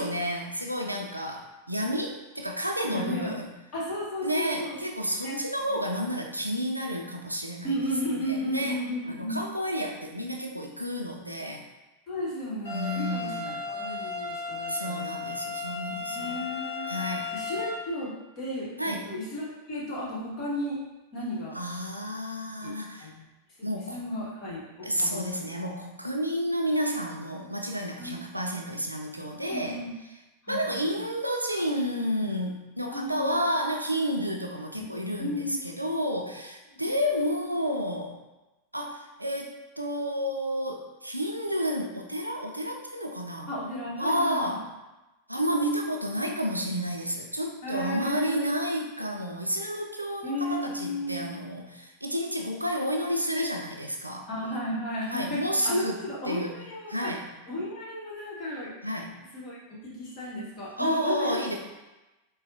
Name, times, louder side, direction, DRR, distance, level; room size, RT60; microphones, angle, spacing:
voice 1, 0.0-3.5 4.2-7.8 8.3-8.8 9.1-11.6 12.7-13.6 14.7-16.4 16.9-17.3 18.8-19.1 21.5-23.1 23.6-24.0 24.8-29.8 30.5-38.2 38.7-43.5 44.0-44.7 45.3-54.3 55.1-56.0 56.2-56.6 56.9-57.3 58.8-59.1 60.8-61.6, equal, 85° right, 2 dB, 0.3 m, -31 dB
voice 2, 2.8-3.3 3.7-4.8 5.2-5.4 5.7-6.1 7.6-9.4 12.1-13.3 13.7-15.1 16.1-17.1 17.3-20.8 21.1-21.6 22.6-23.2 23.6-25.4 28.0-28.3 29.5-29.9 30.4-30.8 32.9-33.4 34.8-34.9 35.2-35.6 36.8-36.9 43.5-44.6 47.6-48.5 50.2-51.4 54.3-57.1 57.5-58.7 59.3-59.6 59.8-61.4, left 1 dB, 35° left, -6 dB, 1.2 m, -34 dB
sound 1, 12.6-17.7, left 4 dB, 65° left, 1.0 m, -35 dB
4.1 x 2.2 x 2.5 m, 1.0 s
figure-of-eight pair, 90°, 0 cm